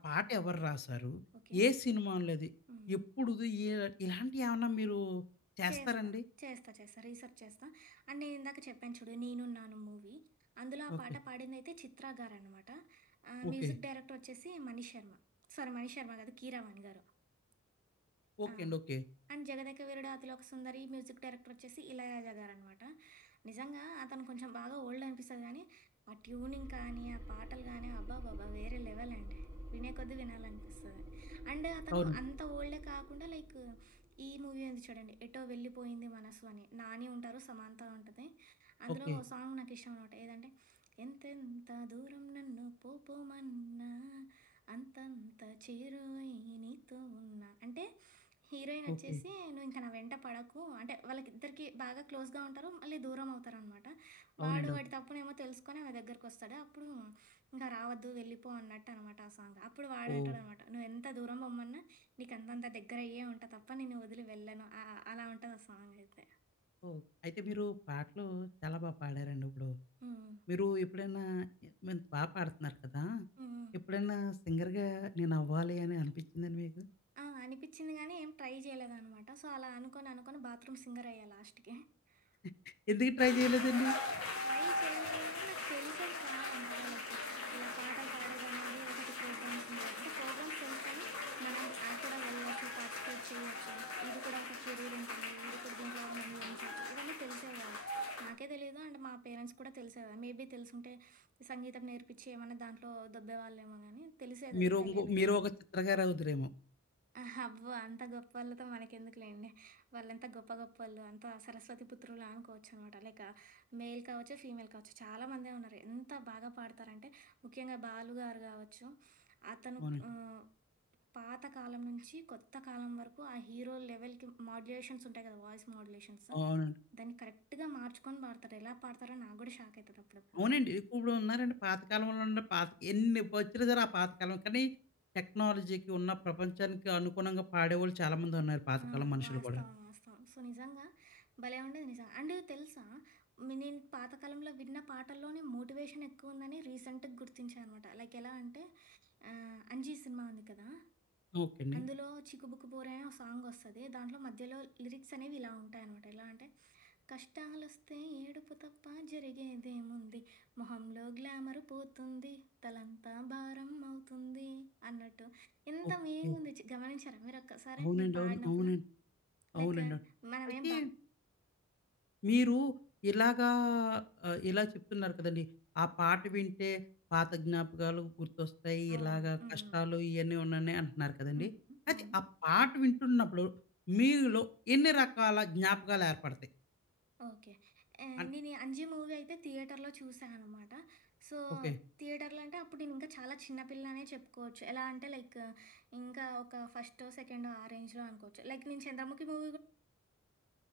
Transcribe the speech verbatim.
పాట ఎవరు రాసారు? ఓకే. ఏ సినిమాలోది? హుహు. ఎప్పుడుది? ఏ ఇలాంటియేమన్నా మీరు చేస్తా. చేస్తారండి? చేస్తా. చేస్తా. రీసెర్చ్ చేస్తా. అండ్ నేనిందాక చెప్పాను చూడు 'నేనున్నాను' మూవీ. అందులో ఆ పాట ఓకే. పాడిందయితే చిత్ర గారనమాట. ఆహ్, ఓకే. మ్యూజిక్ డైరెక్టర్ వచ్చేసి మణి శర్మ. సారీ మణి శర్మ కాదు, కీరవాణి గారు. ఆ! ఓకే అండి. Okay. And 'Jagadeka Veerudu Athiloka Sundari' music director వచ్చేసి ఇళయరాజా గారనమాట. నిజంగా అతను కొంచెం బాగా ఓల్డ్ అనిపిస్తది గానీ, ఆ ట్యూనింగ్ కానీ, ఆ పాటలు గానీ అబ్బబ్బబ్బా! వేరే లెవెల్ అండి. వినే కొద్దీ వినాలనిపిస్తది. అండ్ అతను అవును. అంత ఓల్డే కాకుండా లైక్ ఈ మూవీ ఉంది చూడండి 'ఎటో వెళ్ళిపోయింది మనసు' అని. నాని ఉంటారు, సమాంత ఉంటది. అందులో ఓకే. ఓ సాంగ్ నాకిష్టం అనమాట. ఏదంటే ఎంతెంత దూరం నన్ను పోపోమన్నా అంతంత చేరువై నీతో ఉన్నా అంటే హీరోయిన్ ఓకే. వచ్చేసి నువ్వు ఇంక నా వెంట పడకు అంటే వాళ్ళకిద్దరికి బాగా క్లోజ్‌గా ఉంటారు. మళ్ళీ దూరం అవుతారనమాట. వాడు అవునండి. అవును. వాడి తప్పునేమో తెలుసుకొని ఆమె దగ్గరకొస్తాడు. అప్పుడు ఇంక రావద్దు వెళ్ళిపో అన్నట్టు అనమాట ఆ సాంగ్. అప్పుడు వాడు ఓహ్! అంటాడనమాట నువ్వు ఎంత దూరం పొమ్మన్నా నీకు అంతంత దగ్గర అయ్యే ఉంటా తప్ప నిన్ను వదిలి వెళ్ళను. ఆహ్, అలా ఉంటది ఆ సాంగ్ అయితే. ఓహ్! అయితే మీరు పాటలు చాలా బా పాడారండి ఇప్పుడు. హ్మ్. మీరు ఎప్పుడైనా మీరు బా పాడుతున్నారు కదా! హ్మ్. హ్మ్. ఎప్పుడైనా సింగర్‌గా నేనవ్వాలి అని అనిపించిందండి మీకు? ఆ! అనిపిచ్చింది గానీ ఏం ట్రై చేయలేదనమాట. సో, అలా అనుకోని అనుకోని బాత్రూమ్ సింగర్ అయ్యా లాస్ట్‌కి. ఎందుకు ట్రై చేయలేదండి? ట్రై చేయలేదు అంటే నాకు తెలిసేది కాదంతగా లైక్ ఇలా పాటలు పాడేదనేది ఒకటి ప్రోగ్రామ్స్ ఉంటాయి. అంటే ప్రోగ్రామ్స్ తెలుసు కానీ మనం అది కూడా వెళ్ళొచ్చు, పార్టిసిపేట్ చేయొచ్చు. ఇది కూడా ఒక కెరీర్ ఉంటుంది. ఇది కూడా దీంట్లో మనీ ఎర్న్ చేయొచ్చు. ఇవన్నీ తెలిసేవి కాదు. నాకే తెలీదు అండ్ మా పేరెంట్స్ కూడా తెలిసేది కాదు. మేబీ తెలుసుంటే సంగీతం నేర్పించి ఏమన్నా దాంట్లో దొబ్బేవాళ్ళేమో గానీ తెలిసేది మీరు ఇంకో తెలియలేదు. మీరు ఒక చిత్ర గారవుదురేమో. ఆహా! అబ్బో! అంత గొప్పోళ్ళతో మనకెందుకులేండి. వాళ్ళంతా గొప్ప గొప్పోళ్ళు. అంతా సరస్వతి పుత్రులు అనుకోవచ్చనమాట. లైక్ మేల్ కావచ్చు, ఫీమేల్ కావచ్చు. చాలా మందే ఉన్నారు. ఎంత బాగా పాడతారంటే, ముఖ్యంగా బాలు గారు గావచ్చు. అతను అవునండి. ఆహ్, పాత కాలం నుంచి కొత్త కాలం వరకు ఆ హీరో లెవెల్‌కి మాడ్యులేషన్స్ ఉంటాయి కదా! Voice modulations. అవునండి. దాన్ని కరెక్ట్‌గా మార్చుకొని పాడతారు. ఎలా పాడతారో నాకు గూడా షాక్ అయితది అప్పుడప్పుడు. అవునండి. ఇప్పుడు ఉన్నారండి పాత కాలంలో ఉన్న పాత ఎన్ని వచ్చినా సరే ఆ పాతకాలం కానీ టెక్నాలజీకి ఉన్న ప్రపంచానికి అనుగుణంగా పాడేవాళ్ళు చాలామంది ఉన్నారు ఆ! పాతకాలం మనుషులు కూడా. వాస్తవం. వాస్తవం. సో, నిజంగా భలే ఉండేది నిజంగా. అండ్ తెలుసా? మి నేను పాతకాలంలో విన్న పాటల్లోనే మోటివేషన్ ఎక్కువుందని రీసెంట్‌గా గుర్తించా అనమాట. లైక్ ఎలా అంటే ఆహ్, 'అంజీ' సినిమా ఉంది కదా! ఓకే అండి. అందులో 'చిక్కుబుక్కు పోరే' అని ఒక సాంగొస్తది. దాంట్లో మధ్యలో లిరిక్స్ అనేవి ఇలా ఉంటాయనమాట. ఎలా అంటే కష్టాలొస్తే ఏడుపు తప్ప జరిగేదేముంది మొహంలో గ్లామర్ పోతుంది తలంతా భారం అవుతుంది అన్నట్టు. ఎంత ఓకే. మీనింగ్ ఉంది చ్ గమనించారా మీరొక్కసారి నేను అవునండి. అవును. పాడినప్పుడు? అవునండి. లైక్ అవునండి. అవును. మనమేం అయితే బ మీరు ఇలాగా ఆహ్, ఇలా చెప్తున్నారు కదండీ! ఆ పాట వింటే పాత జ్ఞాపకాలు గుర్తొస్తాయి. అవునవును. ఇలాగా హ్మ్. హ్మ్. కష్టాలు ఇయన్నీ ఉన్నాయని అంటున్నారు కదండీ! హ్మ్. అయితే హ్మ్. ఆ పాట వింటున్నప్పుడు మీలో ఎన్ని రకాల జ్ఞాపకాలు ఏర్పడతాయి? ఓకే. ఆహ్, అన్ నేను ఈ 'అంజి' మూవీ అయితే థియేటర్‌లో చూసా అనమాట. So, okay. థియేటర్‌లో అంటే అప్పుడు నేను ఇంకా చాలా చిన్న పిల్లనే చెప్పుకోవచ్చు. ఎలా అంటే లైక్ ఇంకా ఒక ఫస్టో, సెకండో ఆ రేంజ్‌లో అనుకోవచ్చు. లైక్ నేను 'చంద్రముఖి' మూవీ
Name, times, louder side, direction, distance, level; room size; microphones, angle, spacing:
voice 1, 0.0-1.2 1.5-2.5 2.9-5.2 5.6-6.2 10.9-11.0 13.4-13.7 18.4-19.0 31.9-32.2 39.1-39.2 48.9-49.2 54.4-54.8 60.1-60.3 66.8-69.8 70.5-73.3 73.9-76.9 82.9-84.0 104.5-106.5 119.8-120.0 126.3-126.7 130.3-134.7 135.3-139.6 151.3-151.8 166.2-166.3 167.8-168.8 169.5-170.0 170.6-170.9 172.2-172.7 173.0-175.5 175.8-176.8 177.1-181.5 181.9-183.5 183.9-186.3 188.2-188.3 191.6-191.8, left 3 dB, 45° left, 0.6 m, -34 dB
voice 2, 2.7-3.1 5.7-6.1 6.4-10.2 10.6-15.2 15.5-17.0 18.5-18.8 19.3-29.5 29.7-66.1 70.0-70.4 73.4-73.8 77.2-81.8 84.4-105.2 107.1-120.5 121.1-126.4 126.9-130.2 138.8-150.8 151.7-168.7 169.5-170.0 170.2-170.8 178.9-179.8 181.3-182.2 187.2-187.7 188.0-191.7 192.0-199.6, right 4 dB, 40° right, 0.7 m, -47 dB
Monster Growl with Reverb, 26.3-35.2, equal, 15° right, 1.2 m, -48 dB
sound 1, 83.2-98.3, left 2 dB, 85° left, 2.7 m, -41 dB
11.0 x 5.8 x 5.9 m
head